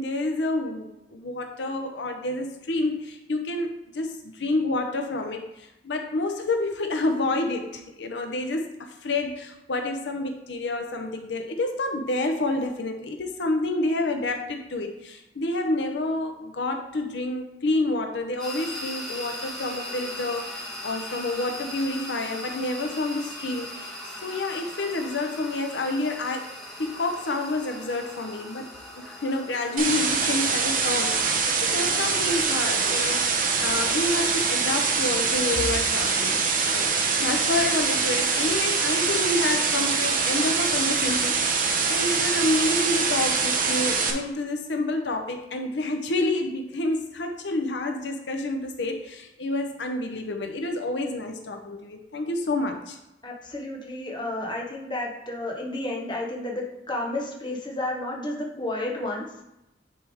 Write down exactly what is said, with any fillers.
there is a water or there's a stream, you can just drink water from it. But most of the people avoid it, you know, they just afraid what if some bacteria or something there. It is not their fault, definitely it is something they have adapted to it. They have never got to drink clean water, they always drink water from a filter or from a water purifier, but never from the stream. So yeah, it feels absurd for me, as earlier I peacock sound was absurd for me, but you know, gradually these things have come. So some things are, you know, uh, we have to adapt to also what's happening. That's what I want to say. Anyways, I think that from the end of our conversation, it was amazing to talk with you into this simple topic, and gradually it became such a large discussion to say. It was unbelievable. It was always nice talking to you. Thank you so much. Absolutely. Uh, I think that uh, in the end, I think that the calmest places are not just the quiet ones,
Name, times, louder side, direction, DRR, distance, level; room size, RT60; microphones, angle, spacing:
voice 1, 0.0-23.9 24.2-26.5 26.8-28.7 29.0-36.9 37.2-53.0, left 2 dB, 75° left, 4 dB, 0.7 m, -29 dB
sound 1, 18.4-35.0, left 1 dB, 5° left, 1.8 m, -40 dB
sound 2, 29.8-44.1, right 5 dB, 50° right, 0.8 m, -24 dB
voice 2, 53.2-59.3, left 1 dB, 25° left, -1 dB, 1.1 m, -31 dB
10.0 x 3.4 x 3.5 m, 0.92 s
head